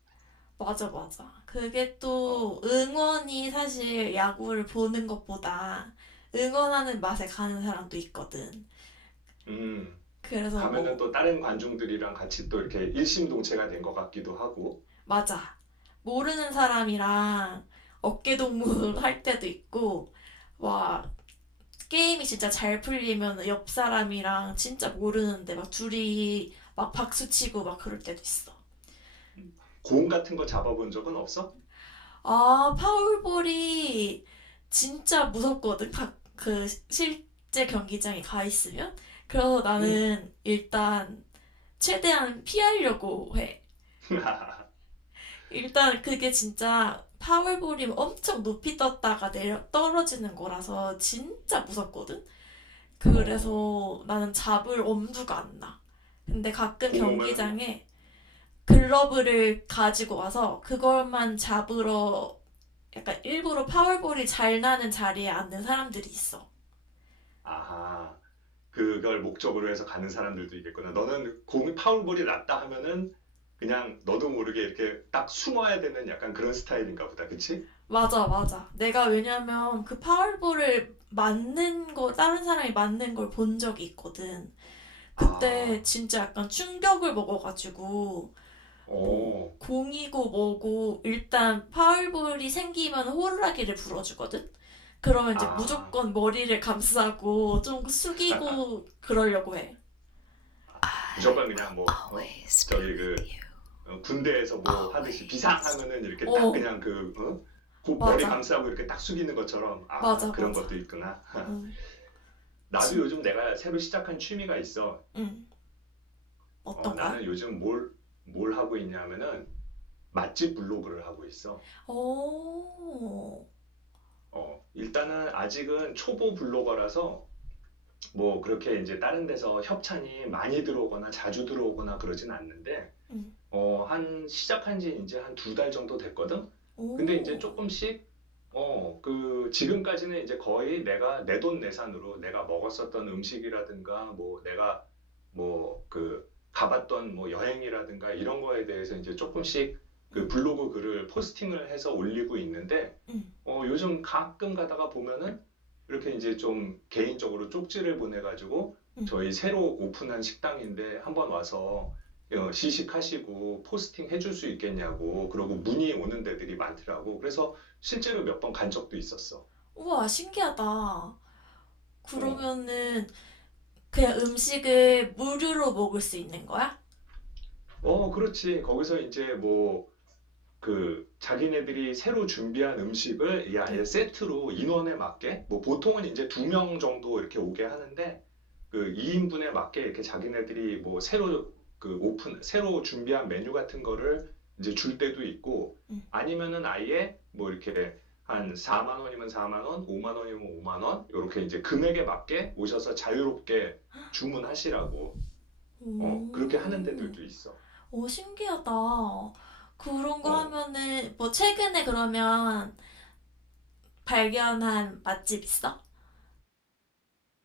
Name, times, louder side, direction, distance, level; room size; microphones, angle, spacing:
voice 1, 0.6-8.9 10.2-11.0 15.1-15.5 16.0-17.6 18.0-21.0 21.9-28.5 29.0-29.2 31.8-36.1 36.4-37.1 37.5-41.2 41.8-43.5 45.1-55.7 56.3-57.8 58.7-62.3 63.1-66.4 77.9-80.8 81.1-83.9 84.1-88.7 89.0-89.3 89.6-99.7 106.3-106.6 108.0-108.3 110.0-110.5 111.5-111.7 112.8-113.0 115.1-115.4 116.8-117.1 121.6-123.4 133.1-133.3 136.8-137.4 153.1-153.2 159.0-159.1 169.8-171.1 172.1-173.4 173.9-176.7 183.7-183.8 195.9-196.0 205.8-206.6 206.9-207.1 207.9-213.1 214.1-215.7, left 2 dB, 20° left, 0.7 m, -28 dB
voice 2, 9.5-9.9 10.6-14.7 16.5-16.6 29.4-29.5 29.8-31.5 39.8-40.0 44.0-44.6 45.3-45.6 53.1-53.4 56.9-57.5 67.4-68.1 68.7-73.1 73.6-77.6 85.2-85.7 88.9-89.5 95.3-95.9 98.1-98.6 100.7-100.8 101.2-102.3 102.7-103.2 103.9-107.4 107.8-112.1 112.7-115.0 116.8-117.9 118.3-119.4 120.1-121.6 124.3-127.2 128.1-132.9 133.5-136.4 137.0-138.0 138.5-144.8 145.3-146.2 146.5-149.7 150.1-152.9 153.5-155.3 155.9-158.7 159.1-161.9 162.3-169.4 172.1-172.4 177.8-179.8 180.6-188.1 188.7-191.5 191.8-194.2 194.6-195.7 196.1-197.9 198.3-203.7 204.1-205.1 206.0-207.5 210.2-210.5, right 3 dB, 90° right, 0.9 m, -31 dB
Whispering, 100.8-107.5, left 9 dB, 85° left, 0.3 m, -33 dB
3.8 x 2.5 x 2.4 m
head